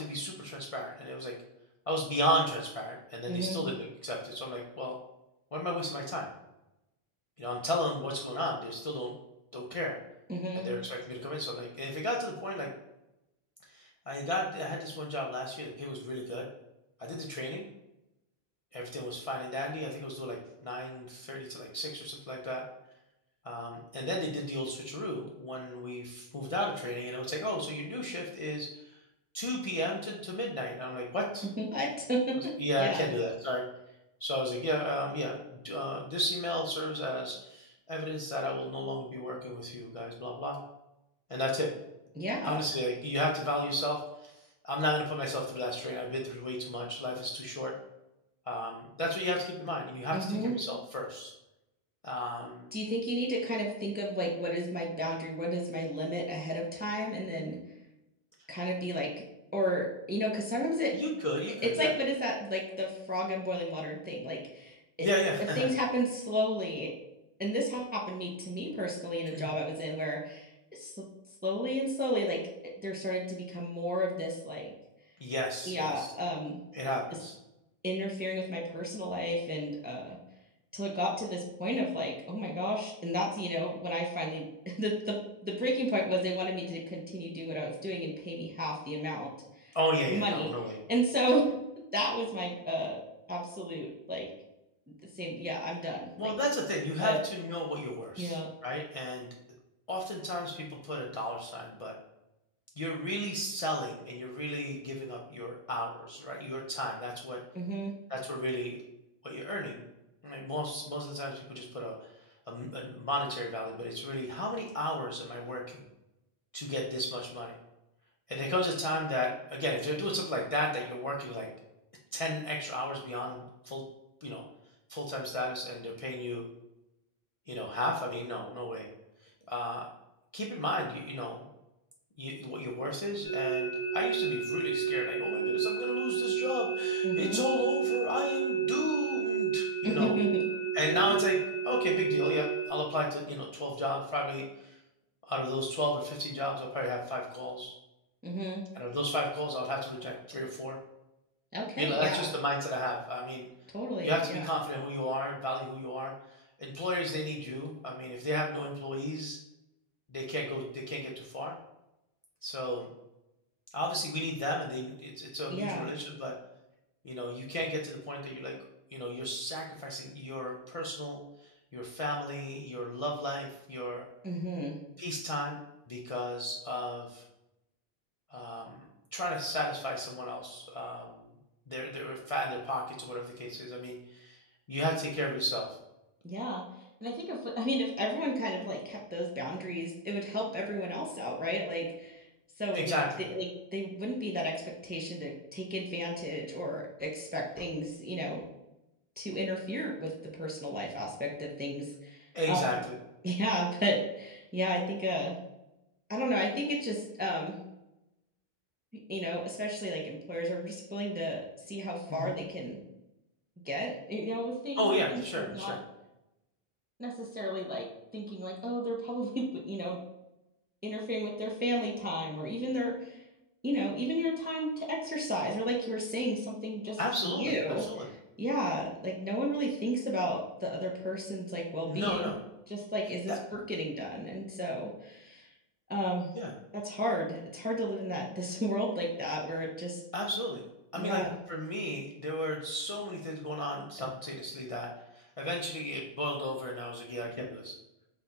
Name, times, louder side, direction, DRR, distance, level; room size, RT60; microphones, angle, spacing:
voice 1, 0.0-1.3 1.9-5.0 5.5-6.3 7.4-9.1 9.5-10.0 10.5-12.7 13.7-16.5 17.0-17.6 18.7-22.6 23.4-29.0 29.3-31.5 32.4-33.6 34.2-40.6 41.3-41.7 42.4-47.7 48.5-51.3 52.0-52.7 60.9-61.9 65.0-65.7 69.3-69.5 75.2-76.1 76.7-77.4 89.7-90.8 96.2-99.3 99.9-101.9 102.8-107.4 108.1-108.8 109.2-109.8 110.2-115.8 116.5-117.6 118.3-121.5 122.1-123.8 124.2-124.4 124.9-126.4 127.5-128.9 129.2-129.9 130.3-131.4 132.2-140.2 140.7-141.4 141.6-144.8 145.3-147.7 148.7-150.8 151.8-153.5 154.0-159.4 160.1-161.6 162.4-162.9 163.7-166.3 167.0-168.5 168.9-174.0 175.0-175.6 175.9-177.2 178.3-178.8 179.1-181.2 181.7-184.4 184.7-185.8 192.7-193.2 202.3-202.9 212.1-212.3 214.8-215.8 227.0-228.1 231.9-232.4 233.3-233.4 236.3-236.5 240.1-240.6 240.9-247.7, left 1 dB, 50° left, -2 dB, 0.4 m, -34 dB
voice 2, 3.3-3.6 10.3-10.7 31.4-32.5 32.8-33.1 42.1-42.6 50.1-50.5 52.7-57.6 58.5-59.1 59.5-60.9 61.6-65.1 65.6-66.9 67.4-71.0 71.4-72.4 72.8-74.7 75.7-76.6 77.8-80.2 80.7-85.2 85.4-89.3 89.6-89.8 90.1-91.4 91.9-93.0 93.3-94.3 94.9-96.3 97.0-97.2 98.2-98.5 107.5-107.9 137.0-137.4 139.8-140.4 140.8-141.1 148.2-148.6 151.5-152.3 153.7-154.5 165.5-165.9 174.2-174.8 186.2-192.3 192.6-198.4 199.2-200.1 200.4-202.7 203.2-205.4 206.1-207.6 209.1-212.8 213.6-215.8 217.0-217.9 218.1-220.0 220.8-223.2 223.6-232.3 232.7-235.5 235.9-236.3 236.7-240.0 241.0-241.4, equal, 15° right, -1 dB, 0.4 m, -33 dB
sound 1, 133.2-142.7, right 7 dB, 55° right, 1.3 m, -31 dB
4.1 x 2.3 x 3.8 m, 0.90 s
omnidirectional pair, 1.1 m